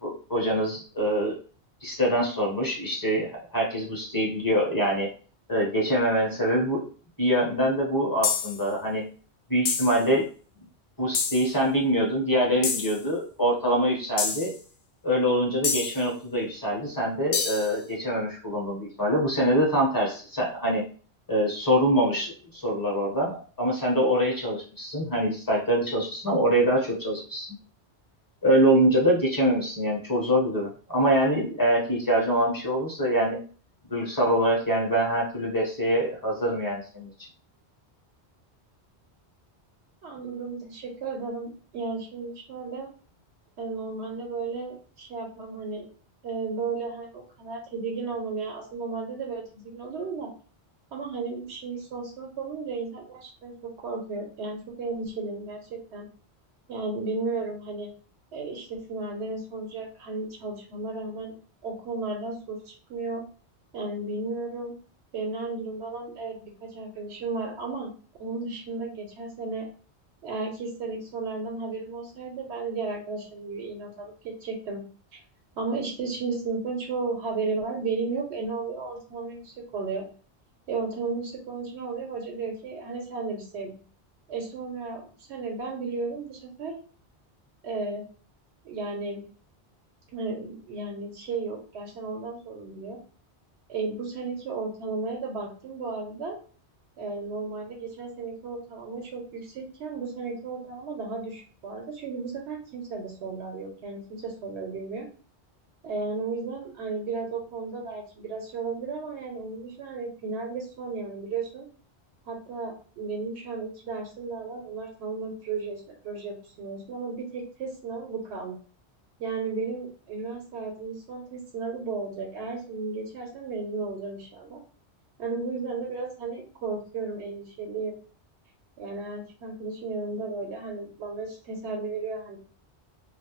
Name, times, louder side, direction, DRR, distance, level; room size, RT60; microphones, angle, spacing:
voice 1, 0.0-1.3 1.8-5.1 5.5-6.8 7.2-9.0 9.5-10.2 11.0-14.5 15.0-20.8 21.3-27.5 28.4-33.4 33.9-37.1, equal, 20° left, -3 dB, 0.7 m, -24 dB
sound 1, 8.2-8.6 9.6-10.0 11.1-11.5 12.6-13.0 14.2-14.5 15.6-16.0 17.3-17.7, left 6 dB, 75° left, 0.8 m, -27 dB
voice 2, 40.0-42.9 43.6-45.9 46.2-50.3 50.9-56.1 56.7-57.9 58.3-61.4 61.6-63.2 63.7-64.7 65.1-67.9 68.2-69.7 70.2-74.8 75.1-75.2 75.6-80.0 80.7-83.7 84.3-86.7 87.6-88.0 88.6-89.3 90.1-93.0 93.7-96.4 97.0-105.1 105.8-111.7 112.3-118.6 119.2-124.6 125.2-127.9 128.8-132.4, right 4 dB, 90° right, 0 dB, 0.9 m, -34 dB
2.3 x 2.0 x 2.9 m, 0.40 s
omnidirectional pair, 1.1 m